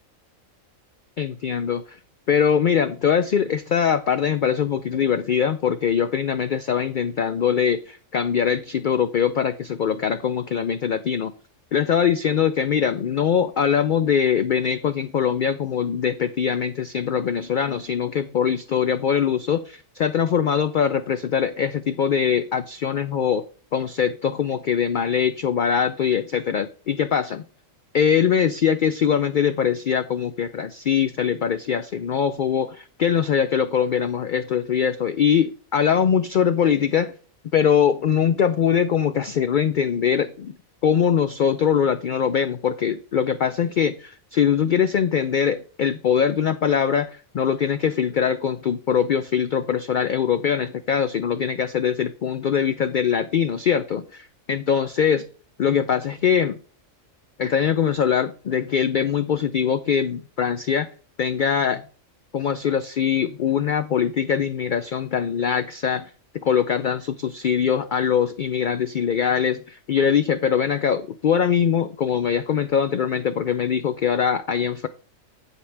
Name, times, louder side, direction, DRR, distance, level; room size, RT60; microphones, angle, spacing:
voice 1, 1.2-2.0 2.3-11.3 11.7-23.4 23.7-27.4 27.9-37.1 37.5-40.5 40.8-55.2 55.6-56.6 57.4-60.9 61.2-61.8 62.3-66.1 66.4-74.9, left 7 dB, 80° left, 11 dB, 0.4 m, -22 dB
8.2 x 8.2 x 3.3 m, 0.40 s
omnidirectional pair, 1.4 m